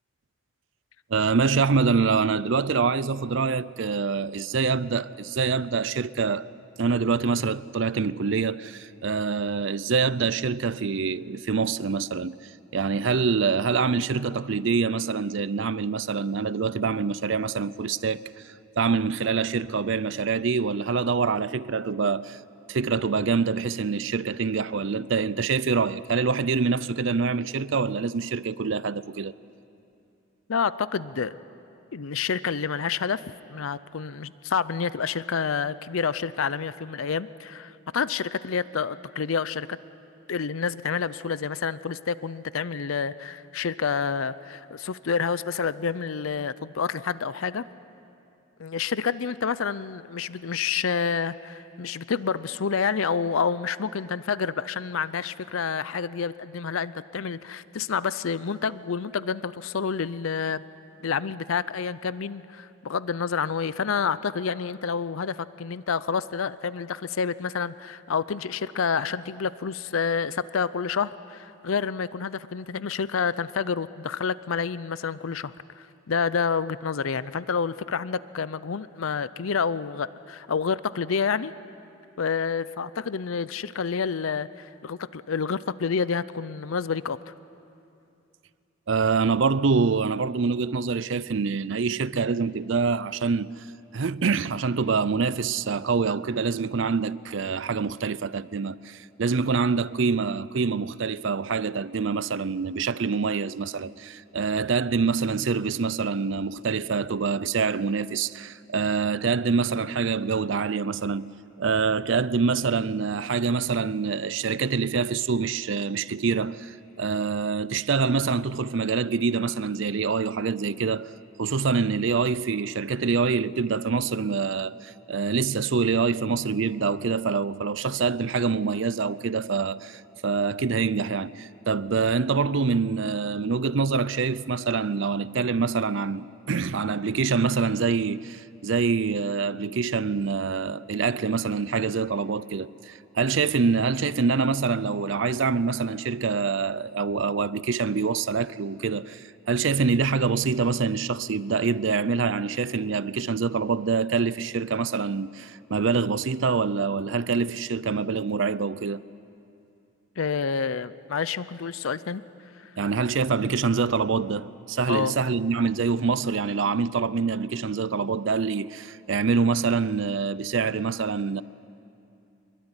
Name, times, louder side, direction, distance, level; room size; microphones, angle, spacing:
voice 1, 1.1-6.5 6.8-22.4 22.7-29.3 88.9-93.7 93.9-111.3 111.6-121.1 121.4-159.0 162.8-171.4, right 5 dB, 65° right, 0.5 m, -25 dB
voice 2, 30.5-31.4 31.9-33.2 33.5-39.8 40.3-47.6 48.6-60.6 61.0-81.5 82.2-87.3 160.2-162.2 162.6-162.7 164.9-165.1, left 6 dB, 80° left, 0.6 m, -28 dB
25.5 x 22.5 x 9.8 m
head